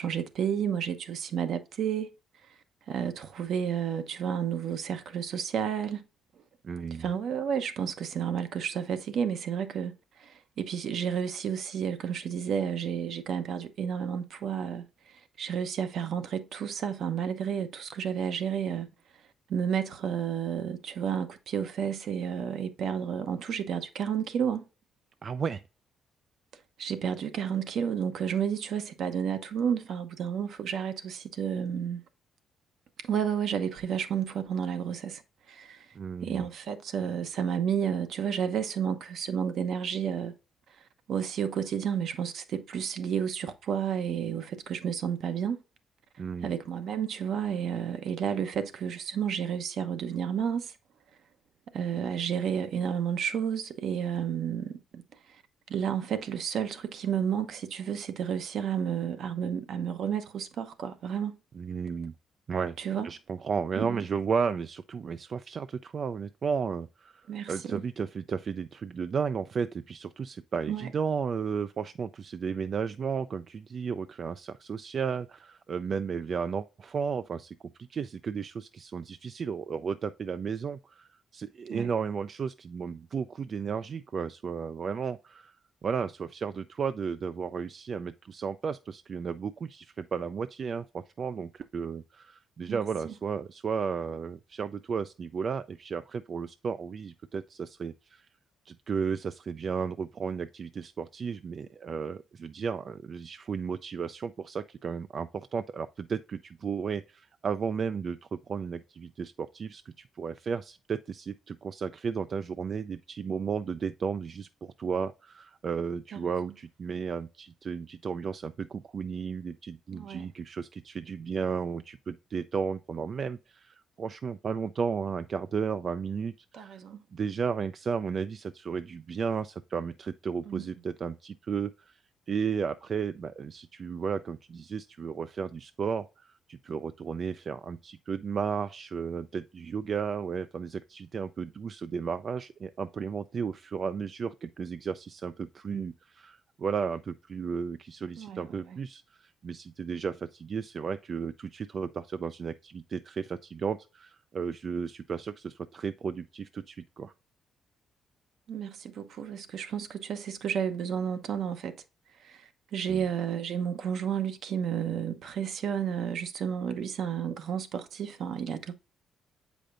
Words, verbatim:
changer de pays, moi j'ai dû aussi m'adapter, heu, trouver, heu, tu vois, un nouveau cercle social. Oui. Enfin, ouais, ouais, ouais, je pense que c'est normal que je sois fatiguée, mais c'est vrai que et puis j'ai réussi aussi, heu, comme je te disais, heu, j'ai j'ai quand même perdu énormément de poids, heu, j'ai réussi à faire rentrer tout ça, enfin malgré, heu, tout ce que j'avais à gérer, heu, me mettre, heu, tu vois, un coup de pied aux fesses et heu et perdre, en tout j'ai perdu quarante kilos, hein. Ah ouais! J'ai perdu quarante kilos donc heu, je me dis, tu vois, c'est pas donné à tout le monde. Enfin, au bout d'un moment, faut que j'arrête aussi de, mmh ouais, ouais, ouais, j'avais pris vachement de poids pendant la grossesse et en Mmh. fait, heu, ça m'a mis, heu, tu vois, j'avais ce manque ce manque d'énergie, heu, aussi au quotidien, mais je pense que c'était plus lié au surpoids et au fait que je me sente pas bien Mmh. avec moi-même, tu vois? Et heu et là, le fait que justement j'ai réussi à redevenir mince, heu, à gérer énormément de choses et hem, là, en fait, le seul truc qui me manque, si tu veux, c'est de réussir à me à me à me remettre au sport, quoi, vraiment, Oui, oui. Ouais, tu vois? je comprends. Mais non, mais Mmh. je vois, mais surtout, mais sois fier de toi, honnêtement, heu heu, tu as Merci. vu, tu as fait tu as fait des trucs de dingue, en fait et puis surtout, c'est pas Ouais. évident, heu, franchement, tous ces déménagements, comme tu dis, recréer un cercle social, heu, même élever un enfant, enfin, c'est compliqué. C'est que des choses qui sont difficiles. Re retaper la maison, c'est Ouais. énormément de choses qui demandent beaucoup d'énergie, quoi. Sois vraiment voilà, sois fier de toi de d'avoir réussi à mettre tout ça en place parce qu'il y en a beaucoup qui feraient pas la moitié, hein, franchement donc heu, déjà voilà, Merci. sois sois, heu, fier de toi à ce niveau-là et puis après pour le sport, oui, peut-être ça serait peut-être que ça serait bien de reprendre une activité sportive mais heu, je veux dire, heu, il faut une motivation pour ça qui est quand même importante. Alors peut-être que tu pourrais, avant même de te reprendre une activité sportive, ce que tu pourrais faire, c'est peut-être essayer de te consacrer dans ta journée des petits moments de détente juste pour toi, heu, tu Tu vois? Où raison. tu te mets un petit une petite ambiance un peu cocooning, des petites bougies, Ouais. quelque chose qui te fait du bien, où tu peux te détendre pendant même franchement pas longtemps, hein, un quart d'heure, vingt minutes. T'as raison. Déjà, rien que ça, à mon avis, ça te ferait du bien, ça te permettrait de te reposer Mmh. peut-être un petit peu et après, bah, si tu voilà, comme tu disais, si tu veux refaire du sport, tu peux retourner faire un petit peu de marche, heu, peut-être du yoga, ouais, faire des activités un peu douces au démarrage et implémenter au fur et à mesure quelques exercices un peu plus voilà, un peu plus, heu, qui sollicitent Ouais, un ouais, peu ouais. plus. Mais si tu es déjà fatigué, c'est vrai que tout de suite repartir dans une activité très fatigante, heu, je suis pas sûr que ce soit très productif tout de suite, quoi. Merci beaucoup parce que je pense que, tu vois, c'est ce que j'avais besoin d'entendre, en fait. J'ai, Mmh. heu, j'ai mon conjoint, lui, qui me pressionne, heu, justement, lui, c'est un grand sportif, hein, il adore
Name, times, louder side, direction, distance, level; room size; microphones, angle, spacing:
voice 1, 0.0-2.1 2.9-6.0 7.0-9.9 10.2-14.8 15.4-18.9 19.5-24.6 26.8-32.0 33.0-35.2 35.5-35.8 36.2-40.3 41.1-45.6 46.4-50.7 51.7-55.0 55.7-61.4 62.8-63.1 63.8-64.1 67.3-67.8 70.7-70.9 81.7-81.9 92.7-92.8 93.0-93.1 116.1-116.5 119.9-120.2 126.5-127.0 130.5-130.7 148.2-148.8 158.5-161.7 162.2-168.7, right 8 dB, 70° right, 0.8 m, -31 dB
voice 2, 6.6-7.1 25.2-25.6 36.0-36.5 46.2-46.5 61.5-62.1 62.5-62.8 63.0-85.5 85.8-98.3 98.7-126.8 127.1-132.0 132.3-157.1 162.9-163.0, right 6 dB, 50° right, 0.3 m, -34 dB
7.6 x 5.1 x 2.5 m
cardioid pair, 90°, 0 cm